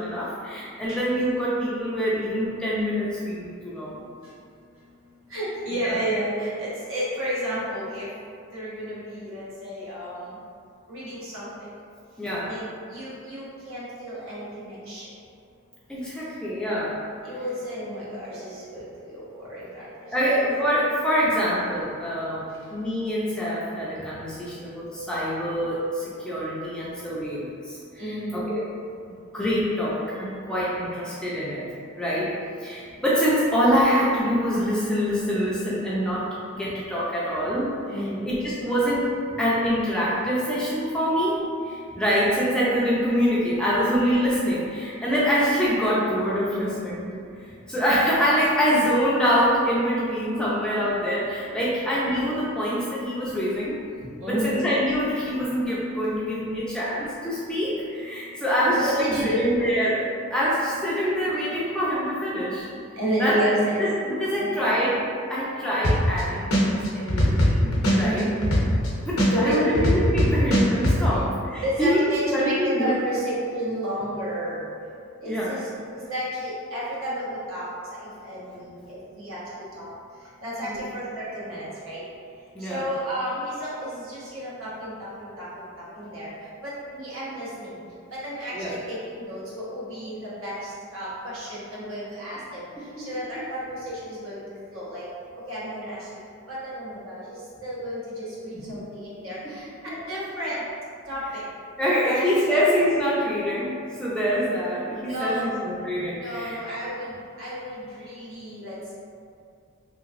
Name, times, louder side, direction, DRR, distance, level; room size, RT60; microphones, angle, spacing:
voice 1, 0.0-4.0 5.8-6.0 12.2-12.5 15.9-17.0 20.1-22.4 22.7-28.6 29.3-31.7 32.0-32.3 32.6-37.7 38.3-39.1 39.4-41.4 41.6-47.2 47.7-53.7 54.2-59.1 59.4-62.7 63.2-63.5 63.8-65.0 65.3-68.3 69.1-73.0 75.2-75.5 80.6-80.8 82.5-82.8 88.5-88.8 98.5-98.8 101.8-103.7 104.0-106.6, equal, 5° left, -8 dB, 0.4 m, -25 dB
voice 2, 5.3-8.1 8.5-10.4 10.9-11.5 12.4-15.0 17.2-20.1 28.0-28.4 37.8-38.3 41.9-42.0 54.2-54.5 58.8-59.5 63.0-63.8 64.4-64.8 68.0-68.5 69.3-69.8 71.1-71.2 71.6-74.6 75.2-79.9 80.4-82.0 82.6-85.7 85.9-86.3 86.6-87.8 88.1-92.7 93.0-94.4 94.7-95.0 95.5-96.1 96.5-100.6 101.1-101.4 101.8-102.6 105.0-105.6 106.1-108.9, equal, 70° right, -8 dB, 1.0 m, -31 dB
sound 1, 65.8-66.2 66.5-68.9 69.2-71.0, equal, 85° left, 0.7 m, -20 dB
3.2 x 2.9 x 2.5 m, 2.4 s
head